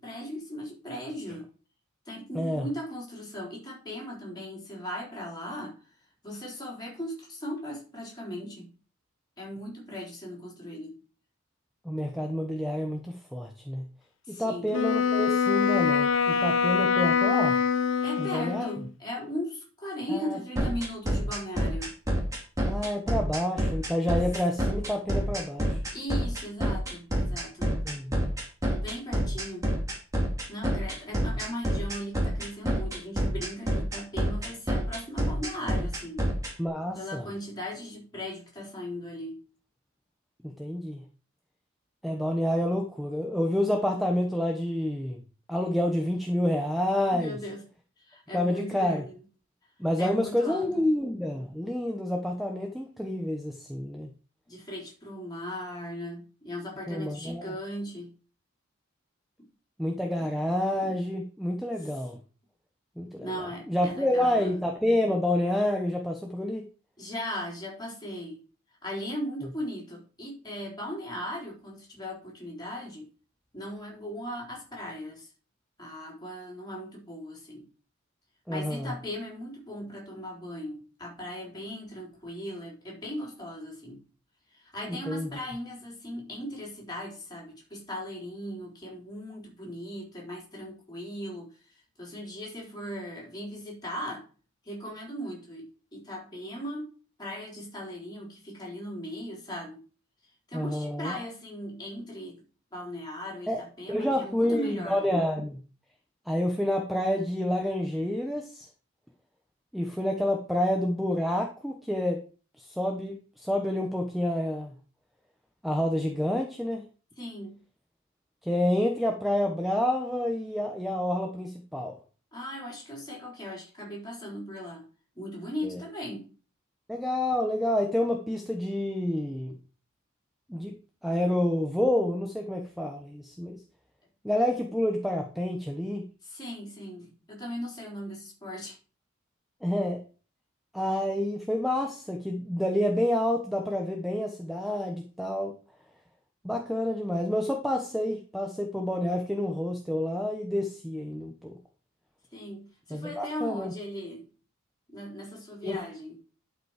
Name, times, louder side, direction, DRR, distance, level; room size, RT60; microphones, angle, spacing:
voice 1, 0.0-1.5 2.1-5.8 6.2-8.7 9.4-11.0 14.3-14.7 18.0-22.0 25.9-27.7 28.8-29.7 30.5-36.3 36.9-39.4 47.1-47.6 48.1-49.2 50.0-50.9 54.5-58.1 59.4-59.5 61.8-61.9 63.2-64.6 67.0-68.4 68.8-73.1 73.5-75.3 75.8-77.7 78.5-84.0 84.5-91.5 92.0-94.2 94.6-96.9 97.2-99.8 100.5-102.4 102.7-105.1 117.2-117.6 122.3-124.9 125.2-126.3 136.2-138.8 152.3-154.3 154.9-156.2, equal, 20° left, -3 dB, 4.1 m, -38 dB
voice 2, 2.3-2.7 11.8-13.9 14.4-17.6 18.2-18.7 20.1-20.7 22.7-25.8 27.7-28.3 36.6-37.2 40.4-41.0 42.0-45.2 45.5-47.4 48.3-49.0 49.8-54.1 56.9-57.6 59.8-62.2 63.0-66.6 78.5-78.9 84.9-85.3 100.5-101.2 103.5-103.6 103.9-105.6 106.3-108.7 109.7-112.2 112.6-114.7 115.6-116.8 118.4-121.9 125.6-125.8 126.9-129.5 130.5-130.7 131.0-133.6 134.2-136.0 139.6-140.0 140.7-145.5 146.4-151.5 152.9-153.7 155.6-155.8, left 1 dB, ahead, 2 dB, 1.0 m, -28 dB
Wind instrument woodwind instrument, 14.7-18.9, left 6 dB, 70° left, 0.7 m, -24 dB
sound 1, 20.6-36.5, equal, 15° right, 2.7 m, -27 dB
11.5 x 5.4 x 5.0 m, 0.37 s
head